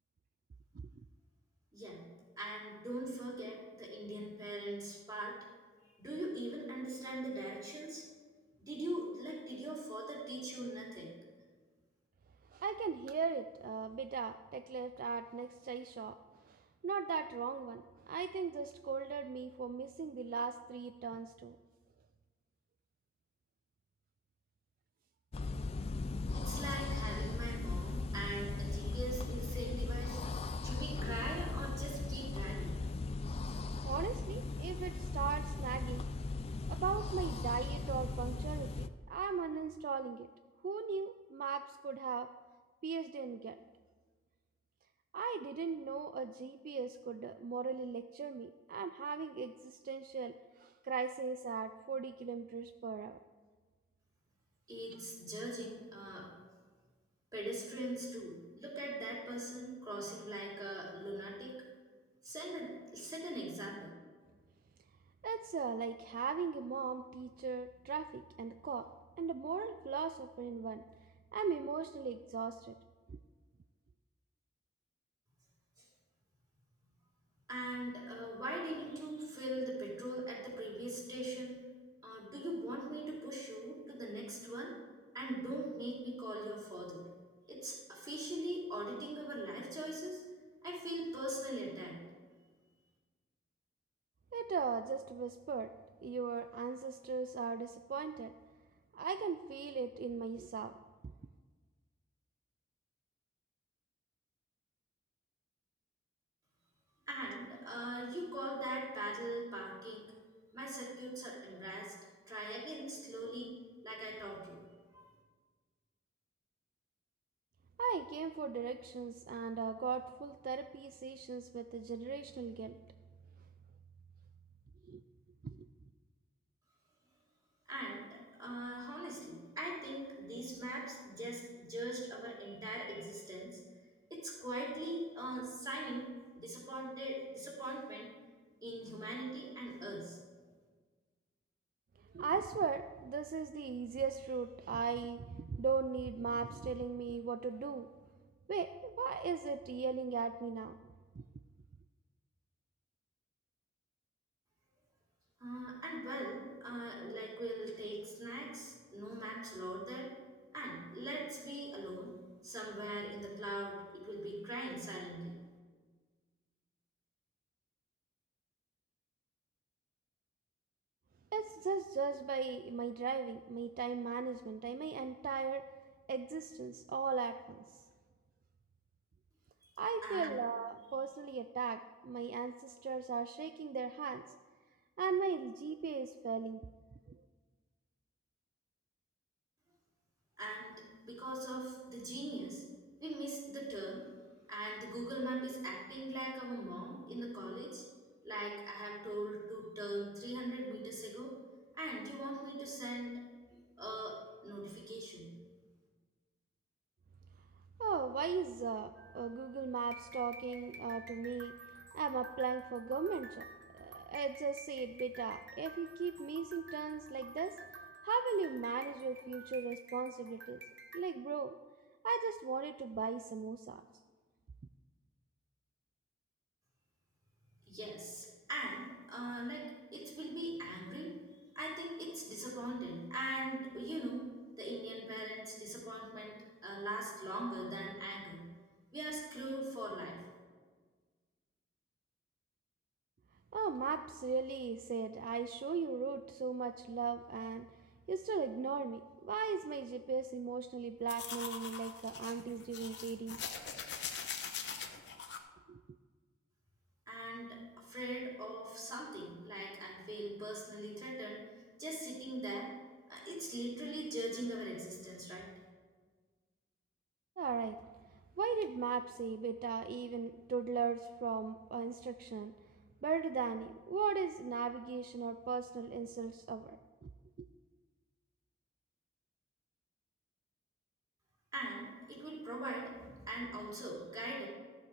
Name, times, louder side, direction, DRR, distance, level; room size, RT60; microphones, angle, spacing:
voice 1, 1.7-2.0 2.4-5.3 6.0-8.1 8.6-11.1 26.3-30.2 30.6-32.8 54.7-56.3 57.3-61.5 62.2-63.9 75.8-75.9 77.5-81.6 82.0-84.7 85.1-87.0 87.5-90.2 90.6-92.0 107.1-110.1 110.5-111.9 112.3-113.5 113.8-114.6 114.9-115.1 127.7-133.6 134.1-136.1 136.4-138.1 138.6-140.2 155.4-160.1 160.5-162.1 162.4-165.3 180.0-180.4 190.4-192.6 193.0-194.1 194.5-197.8 198.2-201.3 201.7-203.2 203.8-204.2 204.4-205.3 227.7-229.7 229.9-231.1 231.5-234.3 234.6-236.3 236.6-238.4 238.9-240.1 257.1-262.7 263.1-265.5 281.5-284.5, right 1 dB, 20° right, -4 dB, 3.1 m, -42 dB
voice 2, 12.5-16.2 16.5-21.6 33.8-36.0 36.7-40.3 40.6-42.3 42.8-43.6 45.1-53.2 65.2-68.9 69.2-70.8 71.3-72.7 73.1-73.2 94.3-95.7 96.0-98.3 98.9-100.7 117.8-122.8 124.9-125.0 125.4-125.6 142.1-147.9 148.5-150.7 171.3-175.6 176.1-177.8 179.8-184.4 185.0-186.6 187.1-187.2 207.8-211.5 211.9-213.5 213.7-217.5 218.0-220.6 220.9-221.6 222.0-223.8 243.5-247.7 248.1-253.4 255.7-255.8 267.4-267.8 268.4-272.5 273.0-276.8 277.0-277.1 277.4-277.5, right 5 dB, 50° right, 11 dB, 0.3 m, -38 dB
sound 1, 25.3-38.9, left 3 dB, 35° left, 0.4 m, -38 dB
sound 2, 209.0-221.0, right 3 dB, 70° right, 1.0 m, -53 dB
sound 3, 251.1-255.4, left 6 dB, 75° left, 1.0 m, -42 dB
13.0 x 7.3 x 4.8 m, 1.4 s
head